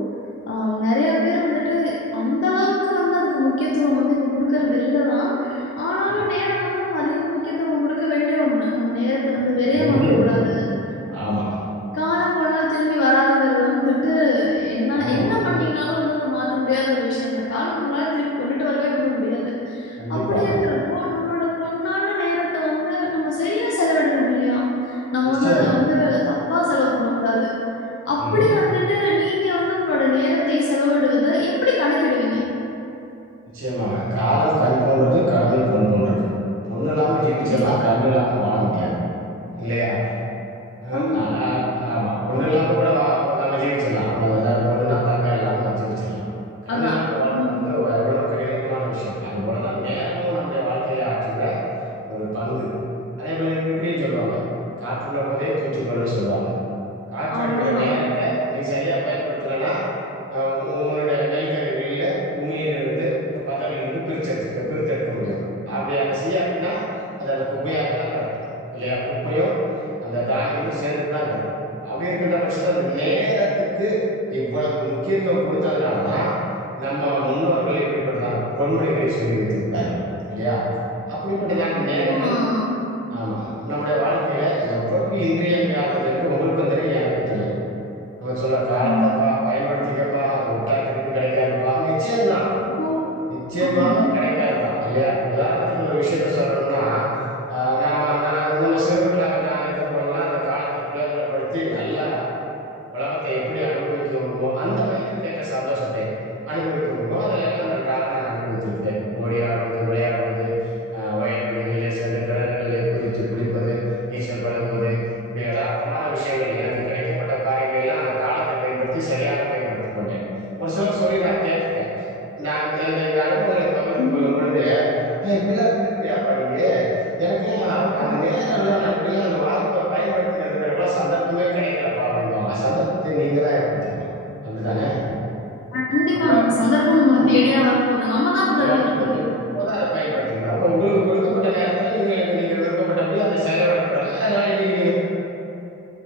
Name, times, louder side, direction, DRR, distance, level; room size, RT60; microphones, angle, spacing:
voice 1, 0.5-10.6 11.9-27.5 28.0-32.4 37.4-37.7 40.9-41.3 46.7-47.0 47.3-47.6 57.3-57.9 82.0-82.9 88.8-89.1 92.7-93.1 93.6-94.0 124.0-124.3 128.0-128.2 135.7-139.4, left 2 dB, 60° left, -4 dB, 0.3 m, -21 dB
voice 2, 9.7-10.3 11.1-11.6 14.9-15.3 20.0-20.5 25.2-25.7 28.2-28.5 33.5-36.2 36.7-38.9 39.6-40.1 40.8-46.2 46.6-51.6 52.0-52.8 53.2-54.4 54.8-56.5 57.1-59.8 60.3-65.4 65.7-66.8 67.2-68.2 68.7-69.6 70.0-71.4 71.8-74.0 74.3-76.3 76.8-79.9 80.3-80.7 81.1-82.3 83.1-87.5 88.2-92.5 93.3-97.1 97.5-102.3 102.9-106.0 106.5-110.5 110.9-113.8 114.1-115.0 115.3-120.2 120.6-121.9 122.4-124.9 125.2-126.9 127.2-134.1 134.4-135.0 136.3-136.5 137.1-137.3 138.6-139.2 139.5-145.0, equal, 90° right, -8 dB, 1.0 m, -22 dB
3.2 x 3.1 x 2.8 m, 2.8 s
head